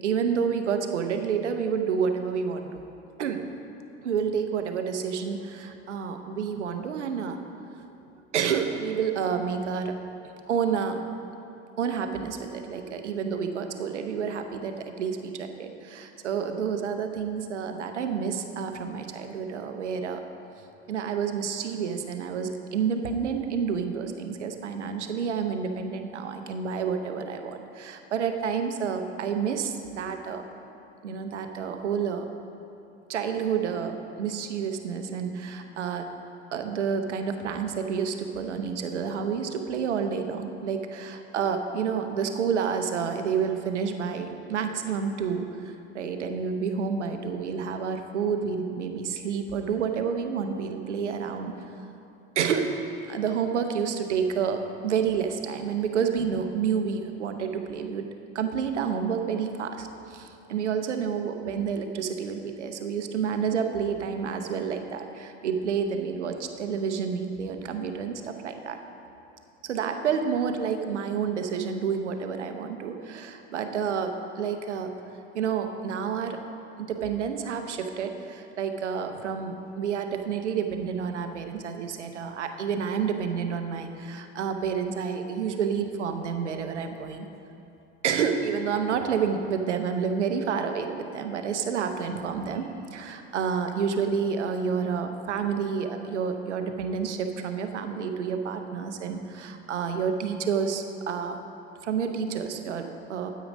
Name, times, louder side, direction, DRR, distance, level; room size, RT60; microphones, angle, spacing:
voice 1, 0.0-2.8 3.2-3.4 4.0-7.4 8.3-9.9 10.5-11.0 11.8-20.2 20.9-30.4 31.0-32.3 33.1-36.1 36.5-51.5 52.4-52.8 53.1-58.1 58.3-68.8 69.6-74.9 75.3-76.4 76.8-87.3 88.0-101.4 101.8-103.3, right 6 dB, 90° right, 6 dB, 0.8 m, -29 dB
8.8 x 8.5 x 5.1 m, 2.8 s
hypercardioid pair, 80°, 34 cm